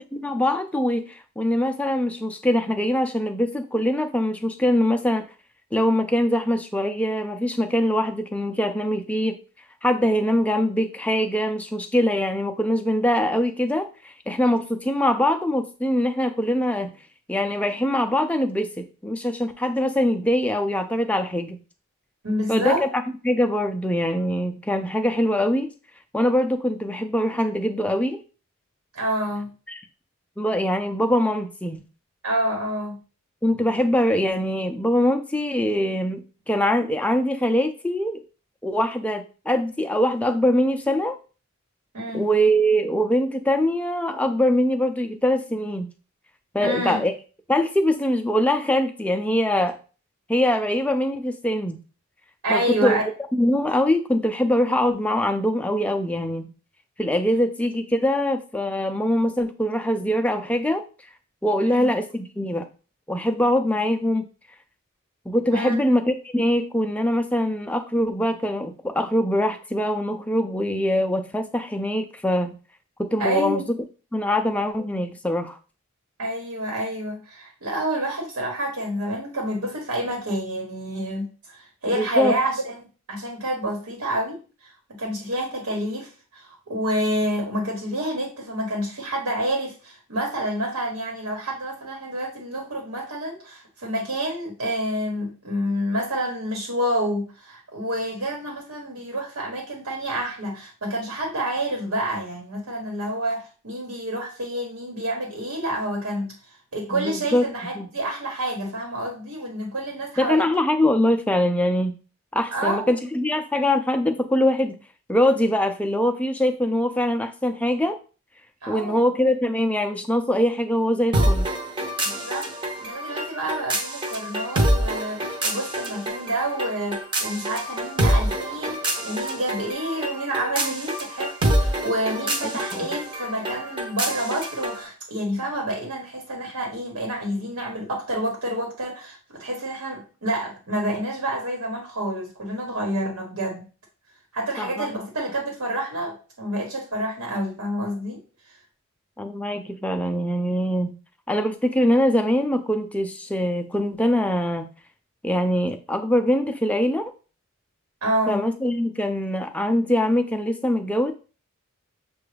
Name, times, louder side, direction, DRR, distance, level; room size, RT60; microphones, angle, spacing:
voice 1, 0.0-5.2 5.7-9.4 9.8-16.9 17.3-21.6 22.5-25.7 26.1-28.2 29.7-29.8 30.4-31.8 33.4-36.2 36.5-38.2 38.6-41.2 42.1-45.9 46.5-47.1 47.5-49.8 50.3-51.8 52.5-53.0 53.3-56.5 57.0-60.8 61.4-62.7 63.1-64.2 65.3-72.6 73.0-73.6 74.1-75.6 81.9-82.3 106.9-107.4 107.8-107.9 110.2-112.0 112.3-114.8 115.1-118.0 118.7-121.5 132.7-132.9 144.6-144.9 149.2-150.9 151.3-154.7 155.2-157.0 158.3-161.1, left 1 dB, 5° left, 6 dB, 0.3 m, -23 dB
voice 2, 22.2-22.8 28.9-29.5 32.2-32.9 41.9-42.3 46.6-47.0 52.4-53.0 61.6-61.9 65.5-65.7 73.2-73.7 76.2-84.7 85.0-106.3 106.7-110.4 112.5-112.9 118.6-119.0 122.0-143.6 144.3-148.2 158.0-158.4, right 1 dB, 85° right, 1 dB, 1.2 m, -28 dB
sound 1, 121.1-134.8, right 1 dB, 20° right, 0.7 m, -26 dB
6.8 x 2.3 x 3.2 m, 0.36 s
head